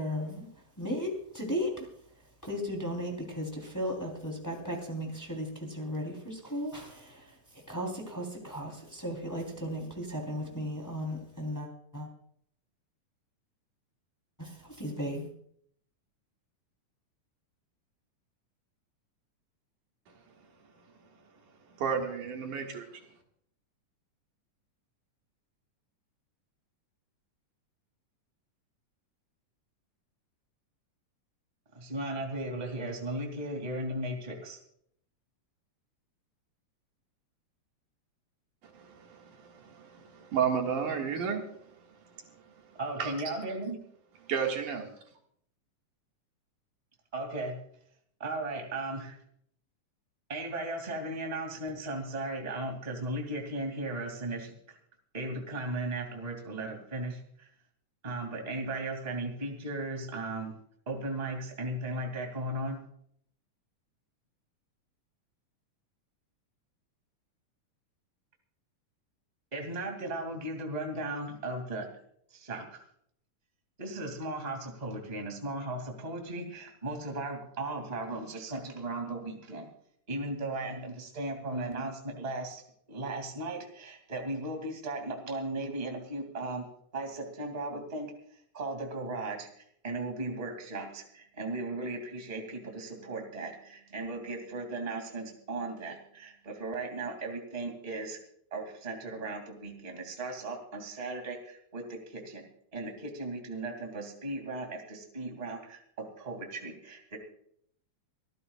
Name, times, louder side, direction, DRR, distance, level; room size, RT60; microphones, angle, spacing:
voice 1, 0.0-1.9 2.4-12.1 14.4-15.3, equal, 5° left, 0 dB, 3.2 m, -36 dB
voice 2, 21.8-22.9 38.6-41.4 43.0-43.1 44.3-44.9, right 7 dB, 75° right, 1 dB, 3.4 m, -32 dB
voice 3, 31.7-34.6 42.8-43.8 47.1-47.6 48.2-49.2 50.3-54.8 55.1-57.5 58.0-60.5 60.9-62.8 69.5-71.9 72.3-72.8 73.8-79.7 80.1-82.6 82.9-86.6 86.9-88.1 88.5-98.2 98.5-102.4 102.7-107.2, right 2 dB, 15° right, 3 dB, 2.3 m, -36 dB
24.5 x 15.0 x 2.4 m, 0.66 s
omnidirectional pair, 3.6 m